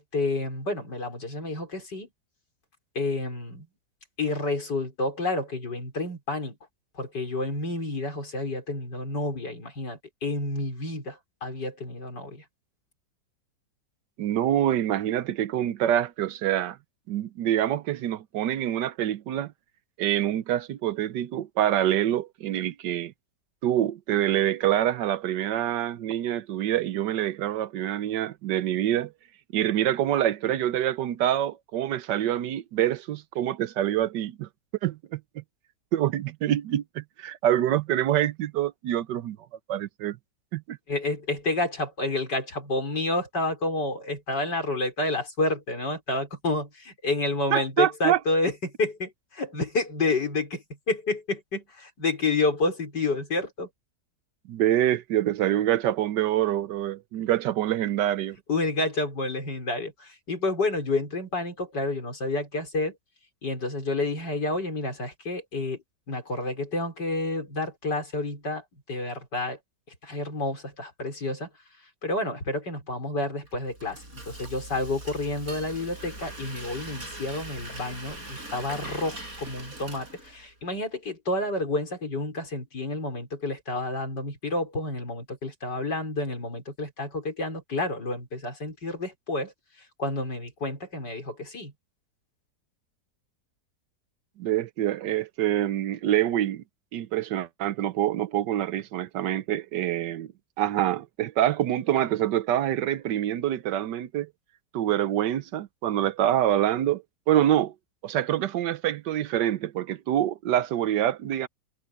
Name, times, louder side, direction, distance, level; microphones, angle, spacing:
voice 1, 0.0-2.1 3.0-3.7 4.2-6.6 6.9-12.4 40.9-53.7 58.5-63.0 63.4-65.8 66.1-69.6 70.0-71.5 72.0-89.5 90.0-91.7, left 2 dB, 85° left, 5.9 m, -29 dB
voice 2, 14.2-16.8 17.1-19.5 20.0-23.1 23.6-29.1 29.5-34.5 34.8-35.4 35.9-39.4 39.7-40.2 40.5-40.8 47.5-48.2 54.5-58.4 94.4-96.6 96.9-100.3 100.6-104.3 104.7-107.7 108.0-111.5, right 12 dB, 85° right, 1.4 m, -26 dB
Frying (food), 73.5-80.5, right 1 dB, 55° right, 8.5 m, -41 dB
omnidirectional pair, 1.8 m